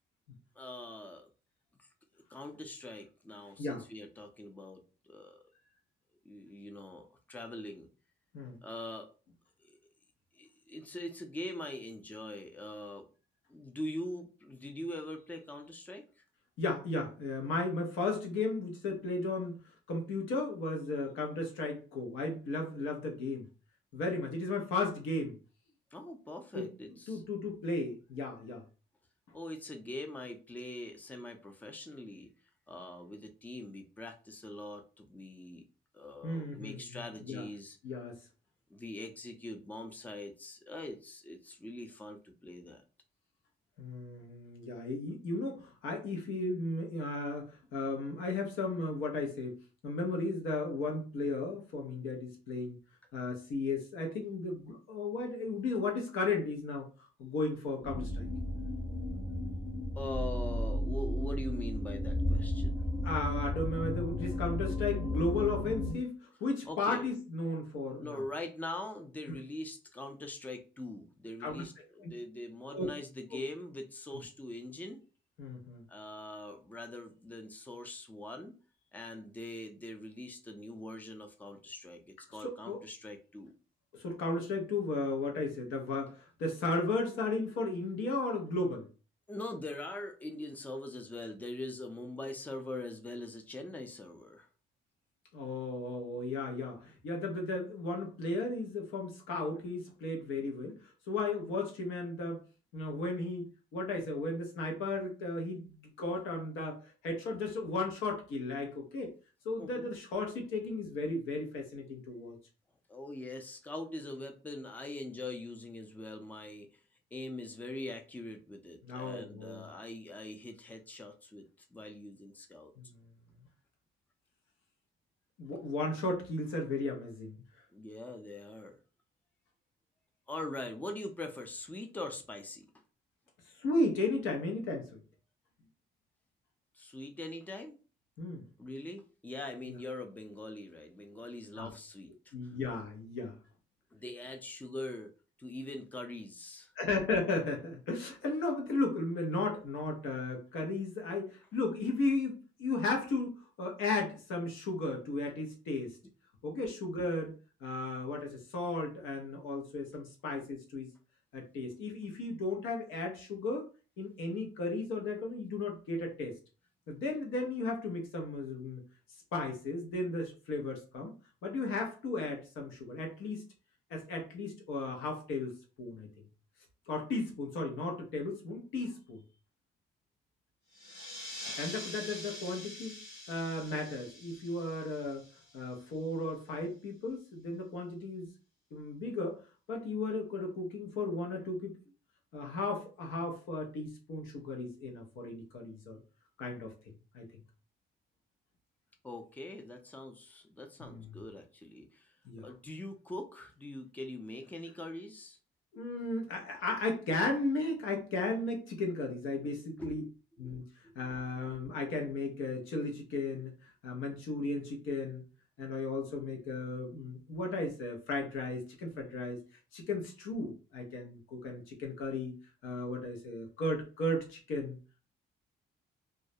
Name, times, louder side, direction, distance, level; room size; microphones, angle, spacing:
voice 1, 0.6-1.3 1.8-1.9 2.3-5.4 6.2-7.9 8.6-9.1 9.6-9.8 10.3-13.1 13.5-16.2 25.9-27.2 29.3-32.3 32.7-35.6 35.9-37.8 38.7-42.8 60.0-62.8 66.7-67.1 68.0-75.0 75.9-78.5 78.9-83.6 89.3-94.5 109.6-109.9 112.9-116.7 117.1-122.7 127.7-128.8 130.3-132.7 136.7-137.8 138.6-142.6 143.9-145.1 145.4-146.7 199.0-202.1 202.4-205.4 209.8-210.1 210.4-210.5 210.8-211.1, left 1 dB, 10° left, 0.4 m, -43 dB
voice 2, 16.6-19.6 19.9-23.5 23.9-25.4 26.5-26.7 27.1-28.6 36.2-37.4 37.8-38.2 43.8-49.6 49.8-52.8 53.1-56.9 57.2-58.3 63.0-68.2 69.3-69.4 71.4-71.7 72.0-72.1 72.7-72.9 75.4-75.8 82.3-82.8 84.0-88.9 95.3-100.8 101.1-102.4 102.7-103.5 103.7-109.1 109.4-112.4 118.8-119.7 122.8-123.2 125.4-127.4 133.6-135.0 138.2-138.5 139.7-139.8 141.6-141.7 142.3-143.4 146.8-156.0 156.4-157.3 157.6-160.9 161.3-163.7 164.0-166.3 166.9-168.8 169.3-171.1 171.4-173.5 173.9-176.1 176.9-179.2 181.6-183.0 183.3-185.2 185.5-188.4 188.7-189.4 189.7-191.8 192.3-196.0 196.4-197.3 200.8-201.2 202.2-202.5 205.7-210.0 210.4-210.7 211.0-215.2 215.6-219.4 219.7-222.4 222.6-224.8, left 2 dB, 90° left, 0.7 m, -35 dB
sound 1, 57.8-65.9, left 1 dB, 35° left, 0.8 m, -34 dB
sound 2, 180.7-185.9, left 1 dB, 55° left, 1.4 m, -46 dB
2.3 x 2.0 x 2.6 m
cardioid pair, 90°, 20 cm